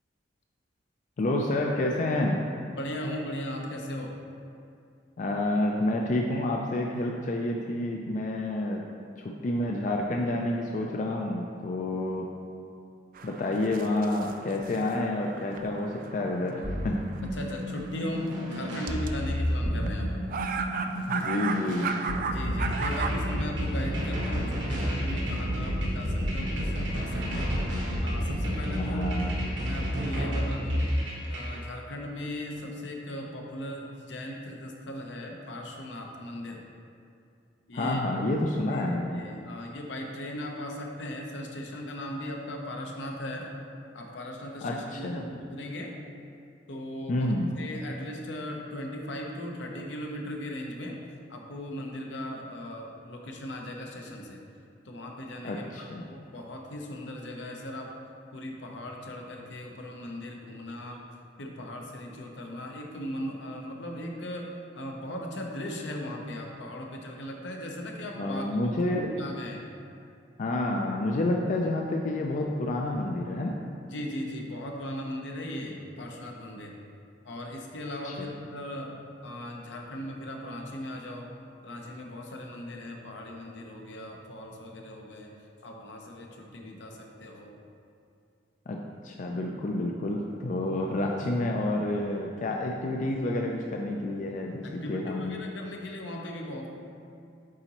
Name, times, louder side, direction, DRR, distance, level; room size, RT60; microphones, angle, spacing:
voice 1, 1.2-2.4 5.2-8.8 9.2-12.3 13.2-17.0 21.1-22.0 28.7-29.3 37.7-39.2 44.6-45.2 47.1-47.5 55.4-56.0 68.2-69.1 70.4-73.7 78.0-78.3 88.7-95.4, left 1 dB, 45° left, 0 dB, 0.4 m, -29 dB
voice 2, 2.8-4.2 17.2-20.1 22.2-27.6 28.0-30.9 31.3-36.6 37.7-38.0 38.7-43.5 43.9-45.9 46.7-51.0 51.3-54.4 54.8-57.9 58.3-61.0 61.4-69.6 73.9-76.7 77.2-81.3 81.6-85.3 85.6-87.6 94.6-96.7, left 1 dB, 75° left, 1 dB, 0.8 m, -38 dB
sound 1, 13.1-18.3 18.9-19.1 19.9-20.0 20.3-23.1, right 5 dB, 50° right, 0.3 m, -35 dB
sound 2, 16.6-31.6, equal, 80° right, 1.4 m, -30 dB
8.5 x 3.9 x 2.9 m, 2.4 s
head